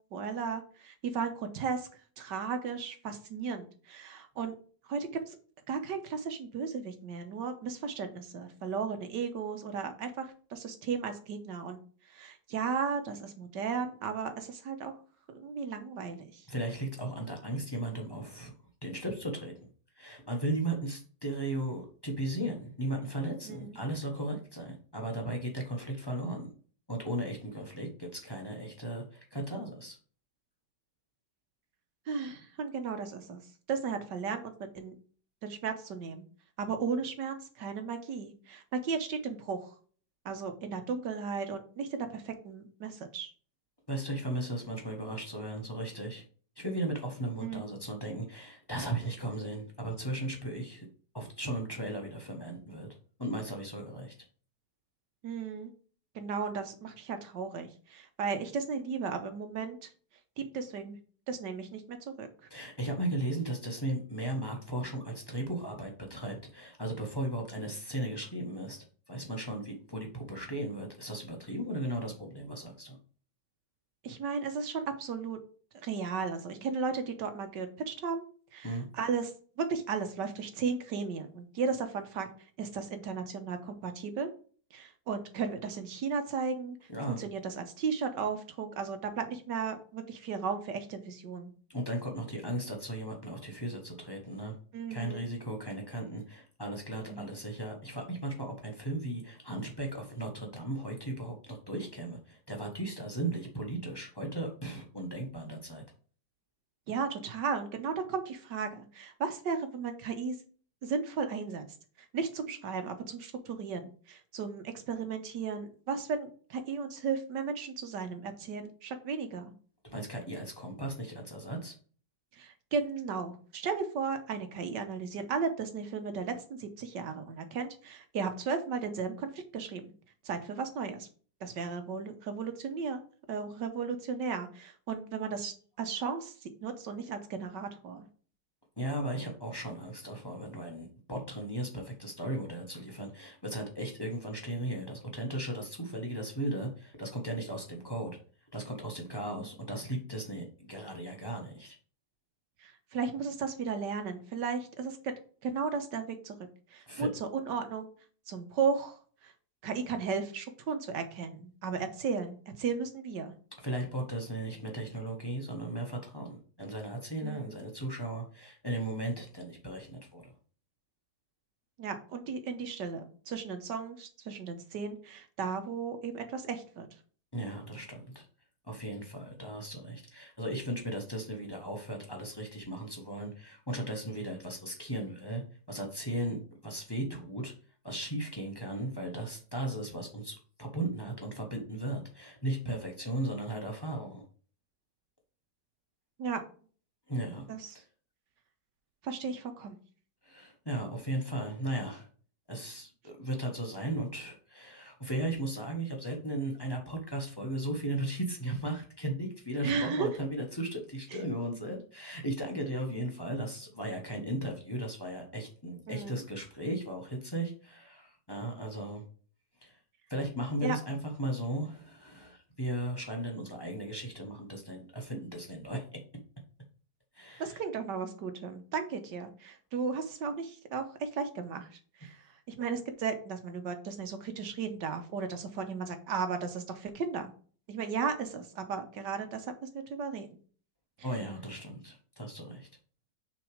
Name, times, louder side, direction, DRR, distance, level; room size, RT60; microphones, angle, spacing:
voice 1, 0.1-1.9 2.2-4.5 4.9-5.4 5.7-11.8 12.1-15.0 15.4-16.4 23.4-23.8 32.1-33.4 33.7-35.0 35.4-36.2 36.6-39.8 40.3-43.3 47.4-47.6 55.2-55.7 56.2-59.9 60.4-61.0 61.3-62.3 74.0-75.4 75.8-78.2 78.5-82.3 82.6-84.3 84.7-91.5 94.7-95.3 97.1-97.4 106.9-110.4 110.8-111.6 112.1-119.5 122.3-129.9 130.3-131.1 131.4-133.0 133.3-138.1 149.2-149.5 152.6-155.1 155.4-156.4 156.7-157.9 158.3-159.3 159.6-163.4 167.2-167.5 171.8-176.9 196.2-196.4 197.5-197.8 199.0-199.8 209.6-210.1 211.1-211.2 215.9-216.2 220.6-220.8 227.4-237.3 237.7-240.3, right 5 dB, 85° right, 8 dB, 1.7 m, -35 dB
voice 2, 16.5-18.5 18.8-19.5 20.0-26.5 26.9-30.0 43.9-46.2 46.6-50.8 51.1-52.9 53.2-54.1 62.5-73.0 78.6-78.9 86.9-87.2 91.7-94.5 94.9-105.8 119.8-121.7 138.8-148.2 148.5-151.7 156.9-157.1 163.6-170.3 177.3-178.2 178.6-185.4 185.7-187.5 187.8-194.2 197.1-197.5 200.2-202.1 202.5-219.0 219.6-219.8 220.1-225.8 227.1-227.6 241.0-242.7, right 1 dB, 15° left, 1 dB, 1.3 m, -36 dB
6.4 x 4.1 x 4.9 m, 0.42 s
omnidirectional pair, 1.8 m